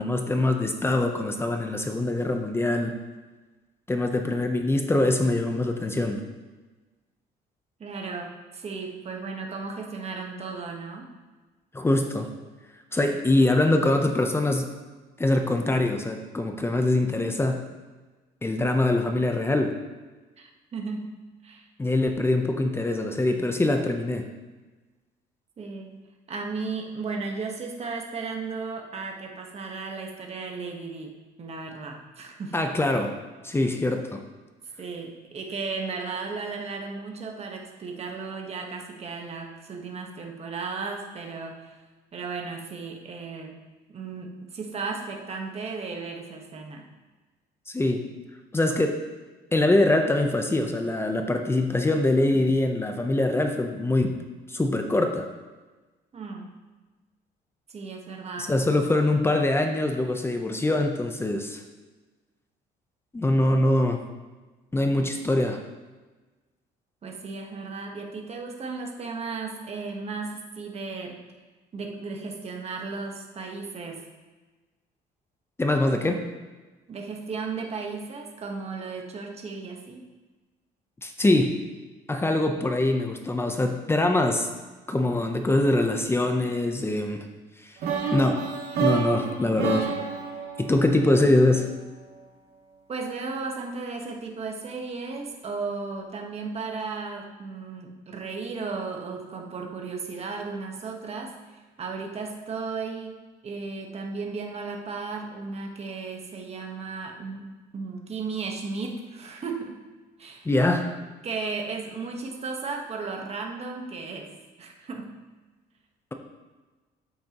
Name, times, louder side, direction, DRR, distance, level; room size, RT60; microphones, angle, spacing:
voice 1, 0.0-2.9 3.9-6.2 11.7-12.3 12.9-14.7 15.2-17.6 18.4-19.7 21.8-24.2 32.5-33.1 33.4-34.2 47.7-48.0 48.5-49.0 49.5-54.2 54.5-55.3 58.5-61.6 63.1-64.0 64.7-65.6 75.6-76.2 81.0-81.5 82.1-84.5 84.9-87.2 87.6-87.7 88.1-88.4 88.8-89.9 90.6-91.7 110.4-110.9, left 2 dB, 15° left, 5 dB, 0.7 m, -23 dB
voice 2, 7.8-11.1 20.4-21.1 21.4-21.7 25.6-25.9 26.3-32.6 34.8-41.8 42.1-43.6 43.9-46.8 56.1-56.5 57.7-58.5 67.0-71.2 71.7-74.0 76.9-80.1 92.9-103.1 103.4-109.8 110.2-110.5 111.2-114.3 114.6-115.2, right 4 dB, 40° right, 2 dB, 1.3 m, -35 dB
sound 1, 87.8-91.8, right 7 dB, 70° right, 1.7 m, -30 dB
9.3 x 7.7 x 3.0 m, 1.2 s
cardioid pair, 110°, 17 cm